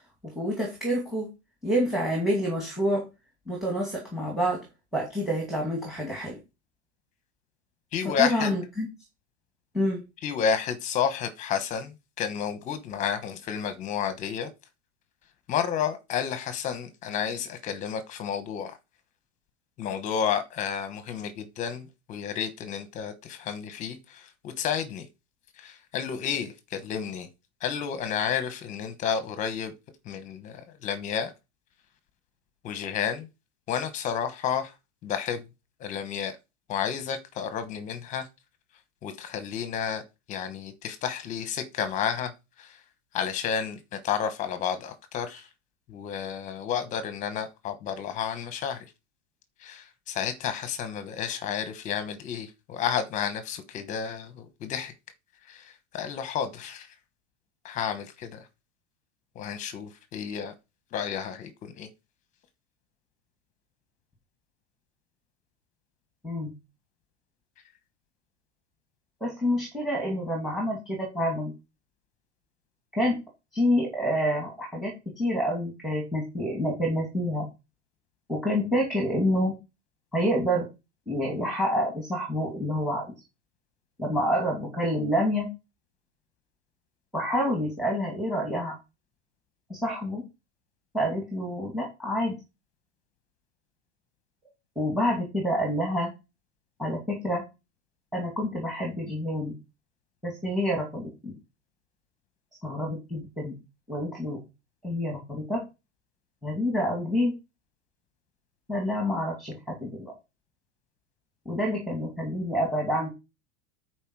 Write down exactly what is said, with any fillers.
وجوه تفكيركم ينفع يعمل لي مشروع متناسق مع بعض، وأكيد هيطلع منكم حاجة حلوة. في فطبعا واحد ما كانش مم. في واحد صاحب حسن كان موجود معاهم في المجموعة ديت. مرة قال لحسن أنا عايز أكلمك في موضوع موضوع آه، مهم جدا، ويا ريت إن أنت تفهمني فيه وتساعدني. قال له إيه؟ كلمني. قال له أنا عارف إن أنت قريب من آه، لمياء وجيهان، وأنا بصراحة بحب لمياء وعايزك تقربني منها وتخلينا يعني تفتح لي سكة معاها علشان نتعرف على بعض أكتر و... وأقدر إن أنا أعبر لها عن مشاعري. ساعتها حسن ما بقاش عارف يعمل إيه، وقعد مع نفسه كده وضحك. فقال له حاضر، هعمل كده وهنشوف هي رأيها هيكون إيه. مم. بس المشكلة إنه لما عمل كده فعلا كان في آه، حاجات كتيرة قوي كانت ناسي- كان ناسيها، وكان فاكر إنه هيقدر ي- يحقق لصاحبه اللي هو عايزه. لما قرب وكلم لميا وحاول يسألها إيه رأيها في صاحبه، فقالت له لا عادي. وبعد كده قال لها على فكرة أنا كنت بحب جيهان بس هي رفضتني. استغربت جدا وقالت له هي رفضتك؟ غريبة أوي ليه؟ قال لها معرفش لحد دلوقتي، وده اللي كان مخليني أبعد عنك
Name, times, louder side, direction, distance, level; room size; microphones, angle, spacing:
voice 1, 0.3-1.3 1.6-3.1 3.5-4.6 4.9-6.4 8.0-8.9 9.7-10.0 66.2-66.5 69.2-71.5 72.9-73.2 73.5-74.9 75.2-77.5 78.3-79.5 80.1-80.7 81.1-83.0 84.0-85.5 87.1-88.7 89.7-90.2 90.9-92.3 94.8-96.1 96.8-97.4 98.1-99.5 100.2-101.3 102.6-103.5 103.9-104.4 104.8-105.6 106.4-107.3 108.7-110.1 111.5-113.1, equal, ahead, 2.3 m, -28 dB
voice 2, 7.9-8.5 10.2-14.5 15.5-18.8 19.8-25.1 25.6-27.3 27.6-29.7 30.0-31.3 32.6-33.3 33.7-34.7 35.0-35.4 35.8-36.3 36.7-38.3 39.0-40.0 40.3-42.3 42.6-42.8 43.1-45.5 45.9-48.8 49.6-54.9 55.5-56.9 57.6-58.5 59.3-60.5 60.9-61.9, left 8 dB, 20° left, 1.0 m, -31 dB
11.0 x 4.7 x 4.7 m
supercardioid pair, 180°, 33 cm